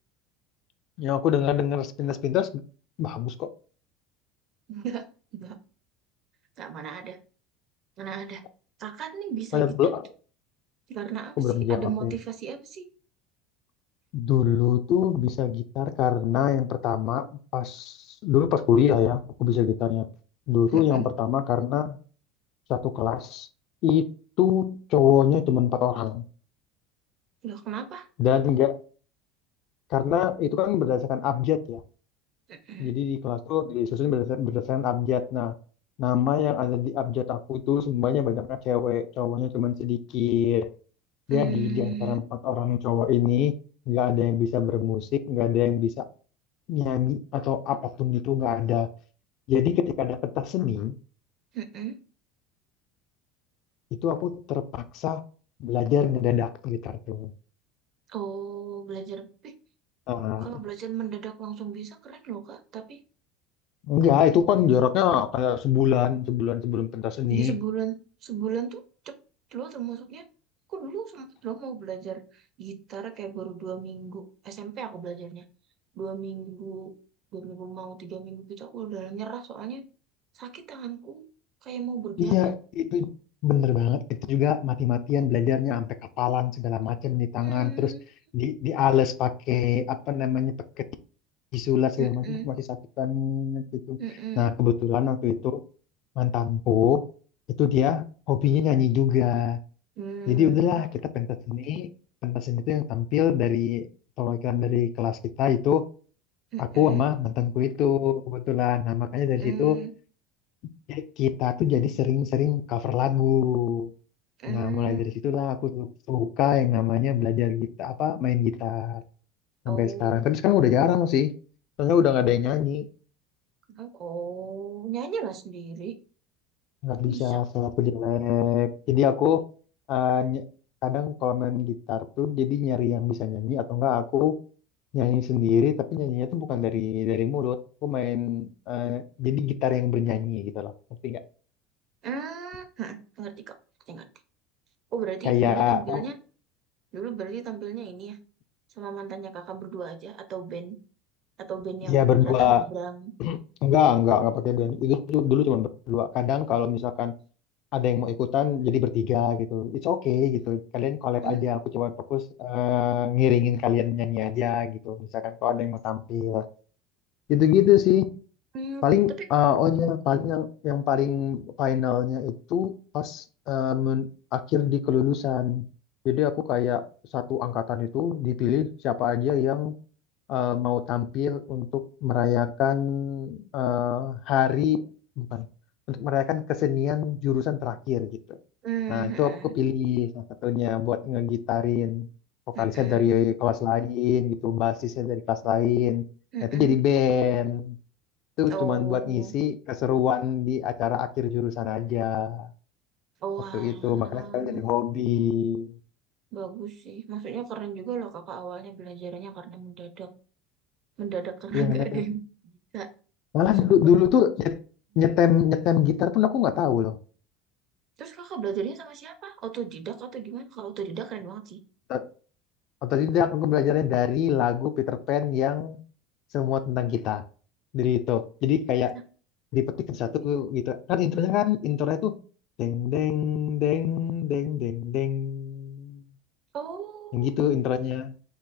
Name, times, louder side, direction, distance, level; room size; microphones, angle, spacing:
voice 1, 1.0-2.5 3.0-3.5 9.5-10.0 11.4-12.1 14.1-17.3 17.5-20.1 20.5-22.0 22.7-23.5 23.8-24.1 24.4-26.2 28.2-28.8 29.9-31.8 32.8-35.5 36.0-40.7 41.3-43.5 43.9-46.1 46.7-48.9 49.5-51.0 54.0-55.2 55.6-57.3 60.1-60.5 63.9-67.6 82.2-83.1 83.4-84.0 84.3-85.9 86.2-87.9 88.3-90.5 91.5-92.6 93.0-94.0 94.4-95.6 96.2-97.0 97.6-99.6 100.3-101.9 102.2-103.9 104.2-105.9 106.6-109.8 110.9-113.9 114.5-119.0 119.7-121.3 121.8-122.9 126.8-129.5 129.9-130.4 130.8-134.3 134.9-140.7 141.0-141.2 145.2-146.0 151.9-152.7 153.2-157.1 157.7-166.4 167.3-168.2 168.8-175.6 176.0-176.9 177.1-179.7 180.3-184.9 185.2-185.5 185.9-188.4 188.9-192.1 192.6-196.0 196.4-197.8 198.4-202.5 203.5-205.7 211.5-212.0 213.3-214.6 215.0-217.0 221.9-222.1 222.8-225.8 226.3-227.2 227.7-229.0 229.5-232.1 232.6-236.0 237.1-238.1, left 10 dB, 55° left, 0.4 m, -24 dB
voice 2, 4.7-5.1 5.3-5.6 6.6-7.2 8.0-8.4 8.8-10.0 10.9-12.8 20.7-21.1 27.4-28.1 32.5-32.9 41.3-42.2 51.5-52.0 58.1-59.5 60.4-63.0 67.3-69.2 69.5-70.2 70.7-75.5 75.9-76.9 77.3-79.8 80.4-81.3 81.6-82.4 87.4-88.0 92.0-92.5 94.0-94.5 100.0-100.8 106.5-107.0 109.4-109.9 114.4-115.0 119.7-120.2 122.2-122.3 123.7-125.9 127.0-127.4 142.0-143.5 143.9-144.1 144.9-146.1 146.9-148.2 148.8-150.8 151.4-153.1 161.2-161.5 168.5-168.9 169.8-169.9 188.6-189.5 192.5-193.1 196.3-196.8 198.5-199.3 203.2-204.6 206.3-210.1 211.0-212.9 218.0-221.6 230.0-230.1 236.5-237.5, right 8 dB, 40° right, 0.6 m, -35 dB
3.9 x 2.6 x 4.1 m
cardioid pair, 145°, 0 cm